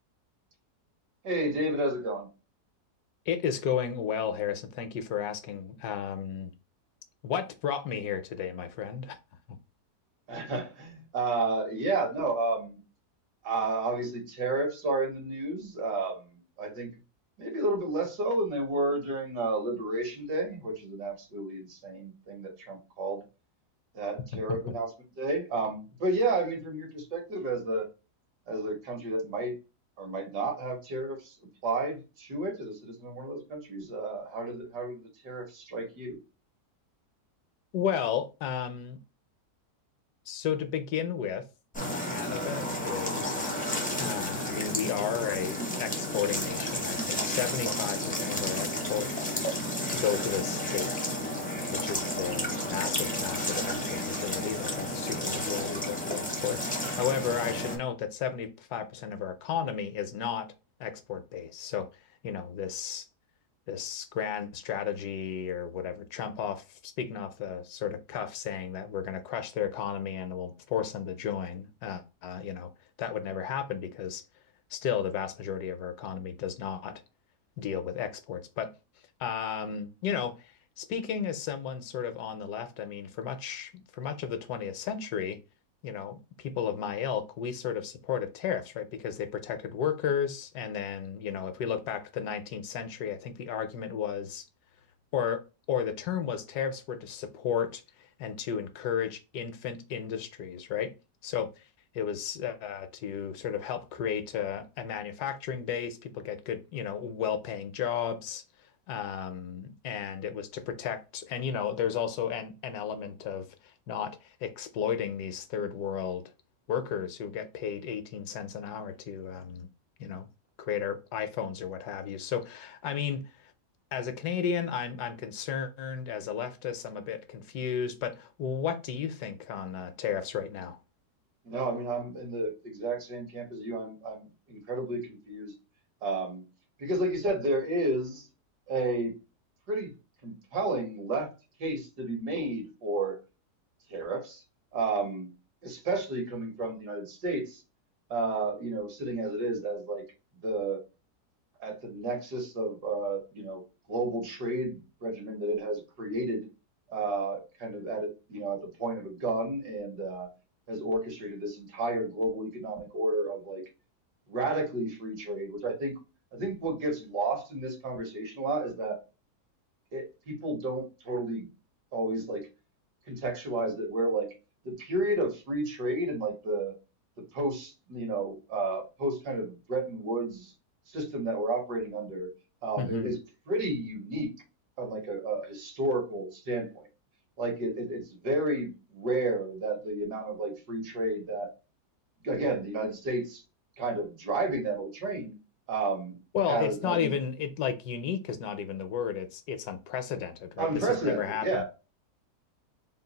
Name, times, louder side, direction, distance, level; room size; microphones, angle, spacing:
voice 1, 1.2-2.3 10.3-12.8 13.4-16.9 17.4-23.2 23.9-24.9 25.2-27.9 28.5-29.6 30.0-31.4 31.6-36.2 131.5-135.5 136.0-136.4 136.8-138.3 138.7-139.2 139.7-139.9 140.2-141.3 141.6-143.2 143.9-144.4 144.7-145.3 145.6-147.6 148.1-150.0 150.4-150.8 151.6-153.6 153.9-156.5 156.9-160.3 160.7-163.6 164.3-166.0 166.3-169.0 169.9-171.5 171.9-172.4 173.1-174.3 174.6-176.7 177.3-180.5 180.9-182.3 182.6-183.2 183.5-184.3 184.8-186.9 187.4-191.5 192.2-193.4 193.8-195.4 195.7-196.2 196.5-197.1 200.6-201.6, right 2 dB, 75° right, 1.8 m, -31 dB
voice 2, 3.3-6.5 7.2-9.2 9.5-9.6 24.5-24.7 37.7-39.0 40.3-41.4 42.0-43.5 44.0-49.3 49.9-51.2 51.7-60.5 60.8-61.9 62.2-63.1 63.7-72.7 73.0-74.2 74.7-77.0 77.6-78.7 79.2-85.4 85.8-94.4 95.1-95.4 95.7-100.9 101.2-101.6 101.9-108.4 108.9-116.2 116.7-119.7 120.0-120.3 120.6-123.5 123.9-130.8 182.8-183.1 196.3-201.6, left 8 dB, 75° left, 1.1 m, -33 dB
Mariehamn ferryboatwakewashingontoshorelinerocks, 41.7-57.8, left 1 dB, 10° left, 0.4 m, -32 dB
3.7 x 2.4 x 3.9 m
omnidirectional pair, 1.8 m